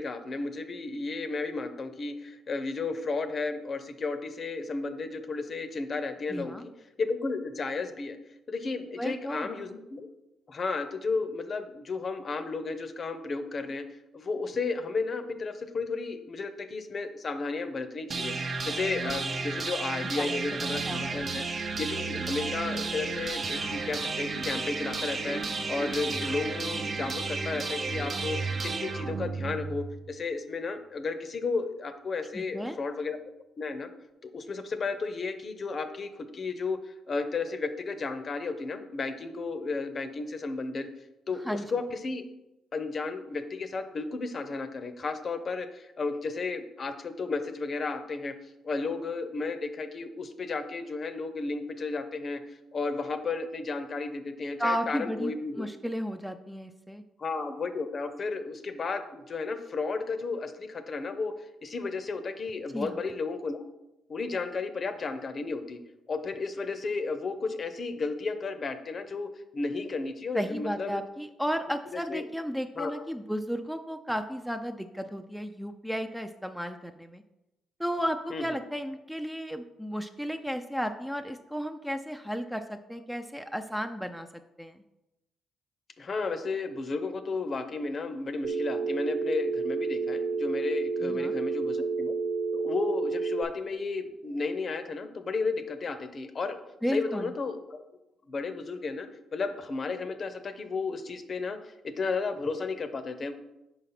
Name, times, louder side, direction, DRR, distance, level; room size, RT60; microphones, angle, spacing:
voice 1, 0.0-8.2 8.5-10.1 10.5-13.9 14.1-21.4 21.8-33.2 33.6-33.9 34.2-40.9 41.3-42.3 42.7-48.3 48.6-55.7 57.2-61.3 61.6-63.6 64.1-65.8 66.1-71.0 71.9-72.3 72.8-73.1 78.3-78.4 86.0-92.1 92.5-96.6 96.9-97.8 98.3-103.3, left 4 dB, 45° left, 9 dB, 0.7 m, -33 dB
voice 2, 6.3-6.7 9.0-9.5 20.2-20.3 20.9-21.5 32.3-32.8 41.5-41.6 54.6-57.0 62.7-62.9 70.3-77.2 77.8-84.3 84.6-84.8 91.0-91.4 96.8-97.3, equal, ahead, 7 dB, 0.4 m, -33 dB
sound 1, 18.1-30.1, right 4 dB, 40° right, 0.7 m, -33 dB
Telephone, 88.4-93.4, right 4 dB, 80° right, 0.6 m, -30 dB
5.0 x 4.0 x 5.8 m, 0.93 s
cardioid pair, 90°, 0 cm